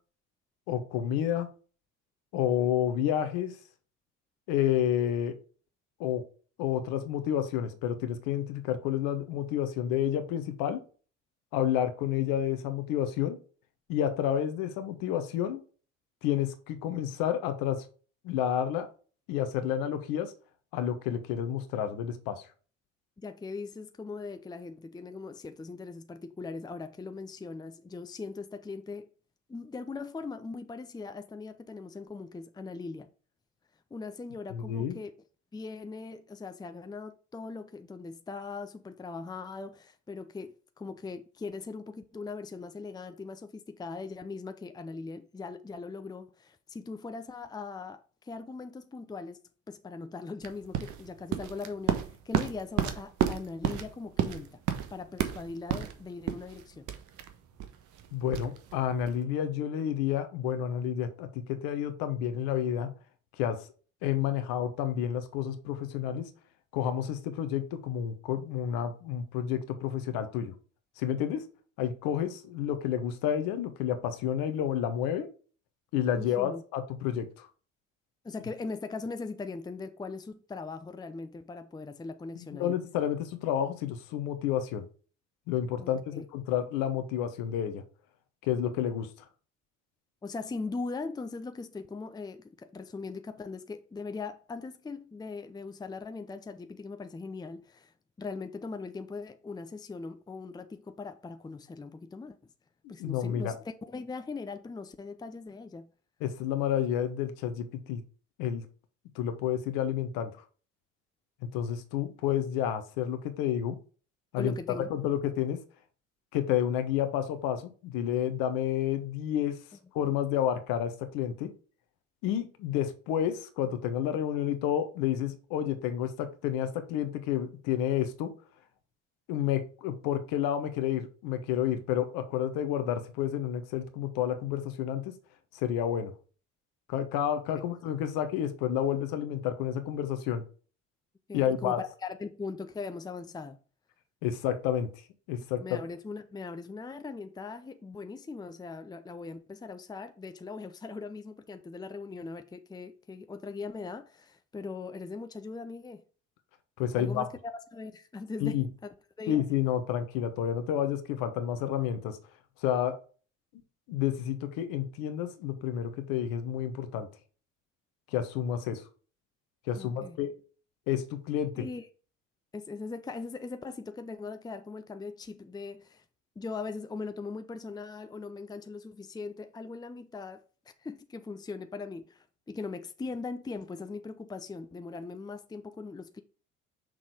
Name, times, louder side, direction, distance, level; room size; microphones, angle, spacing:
voice 1, 0.7-1.5 2.3-3.6 4.5-5.3 6.0-6.2 6.6-10.8 11.5-13.4 13.9-15.6 16.2-17.8 18.2-18.9 19.3-20.3 20.7-22.4 34.5-35.0 58.1-62.9 63.4-63.7 64.0-66.3 66.7-70.5 71.0-71.4 71.8-75.3 75.9-77.5 82.6-84.8 85.5-87.8 88.4-89.1 102.8-103.5 106.2-108.0 108.4-108.6 109.1-110.3 111.5-113.8 114.3-114.5 114.9-115.6 116.3-119.6 119.9-121.5 122.2-128.3 129.3-135.2 135.5-136.1 136.9-140.4 141.3-141.8 144.2-144.9 145.3-145.8 156.8-157.2 158.4-158.7 159.3-162.2 162.6-162.9 163.9-167.1 168.1-168.8 169.7-170.3 170.9-171.7, left 10 dB, 60° left, 1.0 m, -30 dB
voice 2, 23.2-29.1 29.5-33.1 33.9-35.1 35.5-49.4 49.7-54.6 54.9-56.9 76.2-76.6 78.2-82.8 85.8-86.2 90.2-102.4 102.9-105.9 114.4-114.9 141.3-143.6 145.6-156.0 157.0-158.7 159.2-159.4 169.7-170.2 171.6-171.9 172.5-176.0 176.4-180.4 180.8-186.2, left 4 dB, 10° left, 0.6 m, -40 dB
sound 1, 50.4-59.2, right 9 dB, 50° right, 1.0 m, -32 dB
6.2 x 3.7 x 4.8 m
figure-of-eight pair, 50°, 38 cm